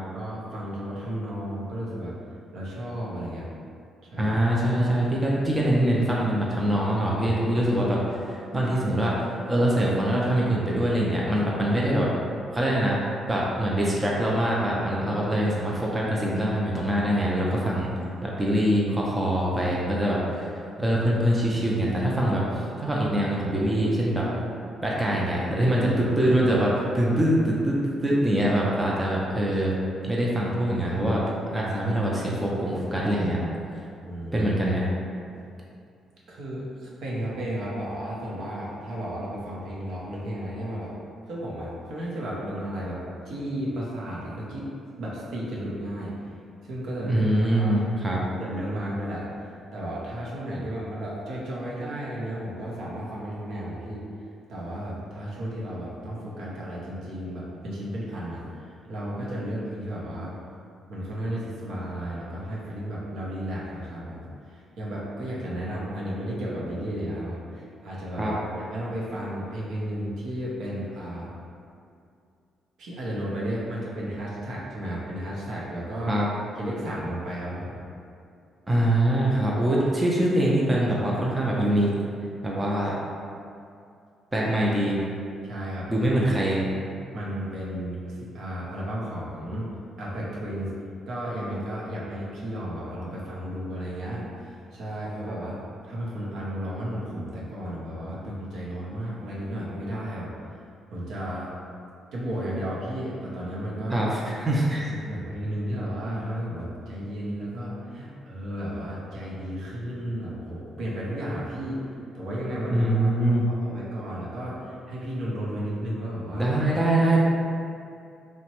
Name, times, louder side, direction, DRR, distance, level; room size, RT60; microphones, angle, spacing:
voice 1, 0.0-2.2 2.5-3.5 4.0-4.4 34.0-34.5 36.3-40.9 41.3-43.0 43.2-44.6 45.0-46.1 46.6-47.8 48.2-54.0 54.5-60.3 60.9-71.3 72.8-76.2 76.6-77.8 85.4-85.9 87.1-89.7 90.0-90.7 91.1-95.6 95.8-100.3 100.9-101.5 102.1-104.0 104.9-111.8 112.1-116.5, equal, 75° right, -6 dB, 0.6 m, -33 dB
voice 2, 4.2-12.1 12.5-13.0 13.3-17.9 18.2-20.5 20.8-22.4 22.8-24.3 24.8-29.7 30.0-31.2 31.5-33.4 34.3-34.9 47.1-48.2 68.2-68.3 76.1-76.3 78.7-81.9 82.4-82.9 84.3-85.0 85.9-86.6 103.9-104.8 112.7-113.5 116.4-117.2, right 1 dB, 15° right, -5 dB, 0.5 m, -24 dB
2.9 x 2.1 x 2.9 m, 2.4 s
cardioid pair, 90°, 0 cm